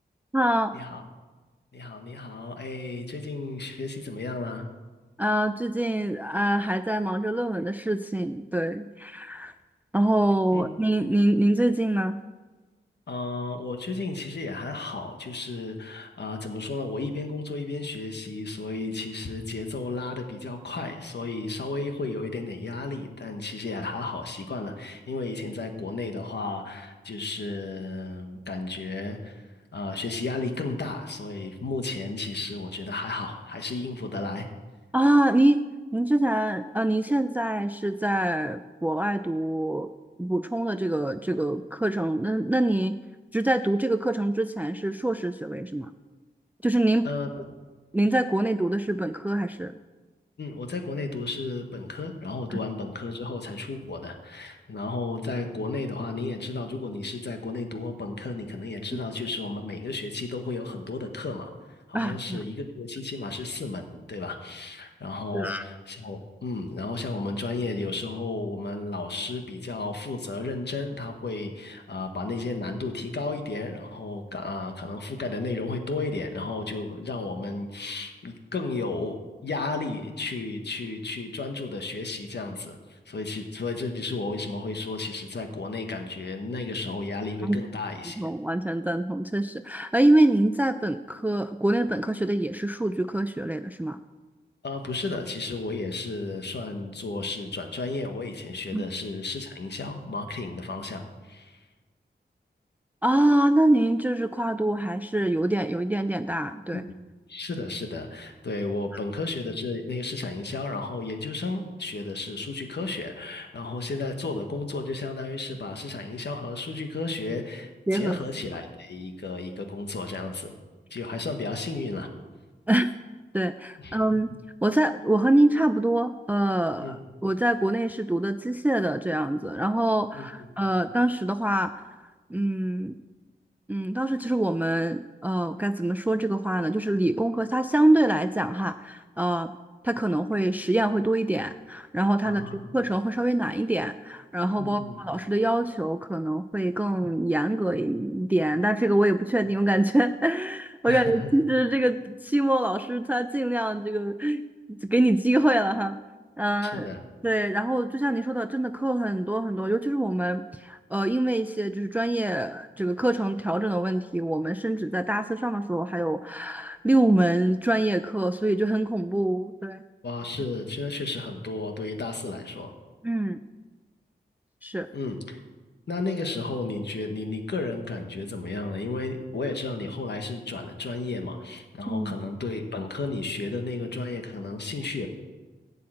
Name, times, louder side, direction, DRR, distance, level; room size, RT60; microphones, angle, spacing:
voice 1, 0.3-0.7 5.2-9.5 9.9-12.2 34.9-35.6 35.9-39.9 40.2-43.0 43.3-45.9 46.6-47.1 47.9-49.8 52.5-52.6 61.9-62.4 65.3-65.6 87.4-87.6 88.2-94.0 98.7-98.8 103.0-106.9 117.9-118.2 122.7-122.9 123.3-124.3 124.6-131.8 132.3-133.0 133.7-139.5 139.8-154.4 154.7-156.0 156.4-156.9 157.2-169.8 173.0-173.4 174.6-174.9 181.9-182.2, right 1 dB, 10° right, 10 dB, 0.3 m, -25 dB
voice 2, 1.7-4.7 10.5-10.7 13.1-29.4 29.7-34.5 47.0-47.4 50.4-61.5 61.9-88.2 94.6-101.6 106.7-106.8 107.3-120.5 120.9-122.1 123.8-124.0 126.8-127.0 130.1-130.5 142.2-142.7 144.6-145.0 150.9-151.4 156.6-157.0 170.0-172.7 174.9-175.4 175.9-185.1, left 3 dB, 70° left, 5 dB, 1.3 m, -33 dB
12.0 x 5.6 x 8.8 m, 1.3 s
wide cardioid pair, 105°, 18 cm